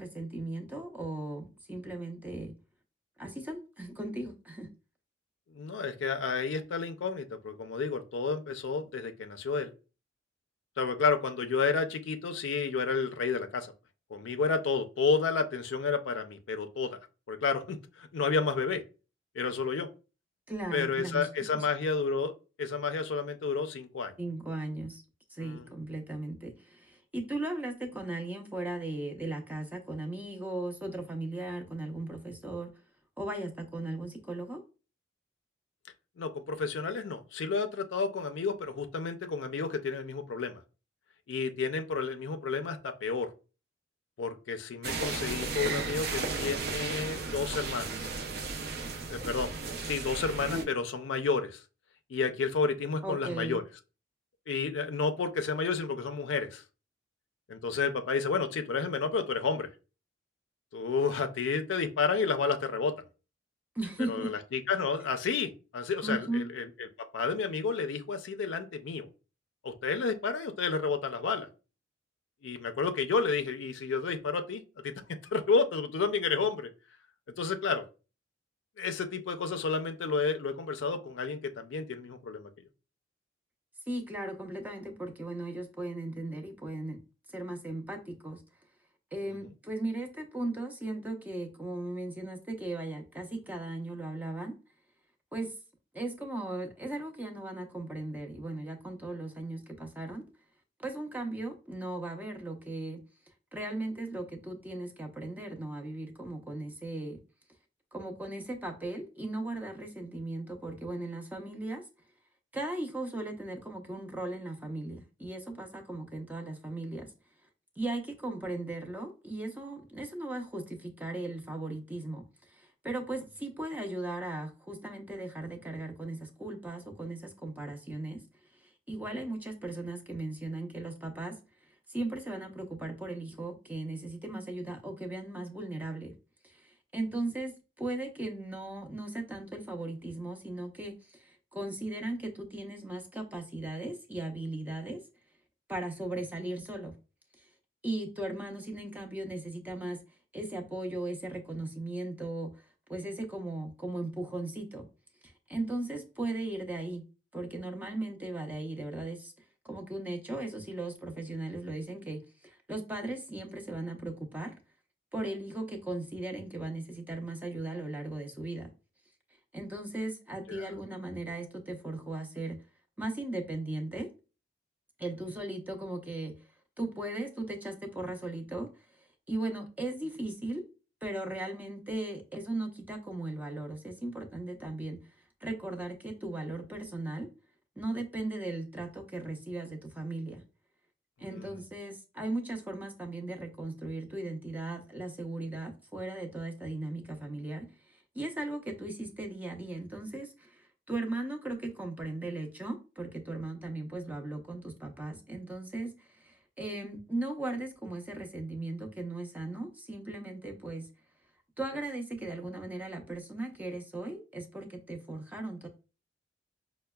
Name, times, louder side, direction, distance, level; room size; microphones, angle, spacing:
voice 1, 0.0-2.5 3.2-4.7 20.5-21.3 21.5-21.7 24.2-25.0 25.3-32.7 33.2-34.6 53.0-53.6 63.8-64.3 66.0-66.5 83.9-87.0 87.3-88.4 89.1-94.5 95.3-95.6 95.9-100.2 100.8-103.0 103.5-107.2 107.9-111.8 112.5-117.1 117.8-128.2 128.9-131.4 131.9-136.1 136.4-145.0 145.7-146.9 147.8-150.0 150.3-152.5 152.9-154.9 155.2-157.0 157.3-159.3 159.6-164.5 165.1-168.7 169.5-172.6 173.0-174.1 175.0-176.3 176.8-178.7 179.3-180.6 181.0-185.0 185.4-187.3 187.8-190.4 191.2-197.7 198.2-210.9 211.6-215.7, right 2 dB, 10° right, 0.5 m, -37 dB
voice 2, 5.5-9.7 10.8-13.7 14.1-17.0 17.3-18.8 19.4-19.9 20.7-22.3 22.6-24.1 25.4-25.6 36.2-40.6 41.3-43.3 44.2-48.1 49.1-49.5 49.8-51.6 52.1-53.6 54.5-56.6 57.5-59.7 60.7-62.9 64.1-66.9 67.1-69.1 69.6-71.5 72.4-74.9 75.3-76.7 77.4-77.8 78.8-82.5 170.5-170.6 191.3-191.5, left 5 dB, 75° left, 0.4 m, -31 dB
sound 1, 44.8-50.7, right 3 dB, 55° right, 0.5 m, -35 dB
5.3 x 2.1 x 2.2 m
head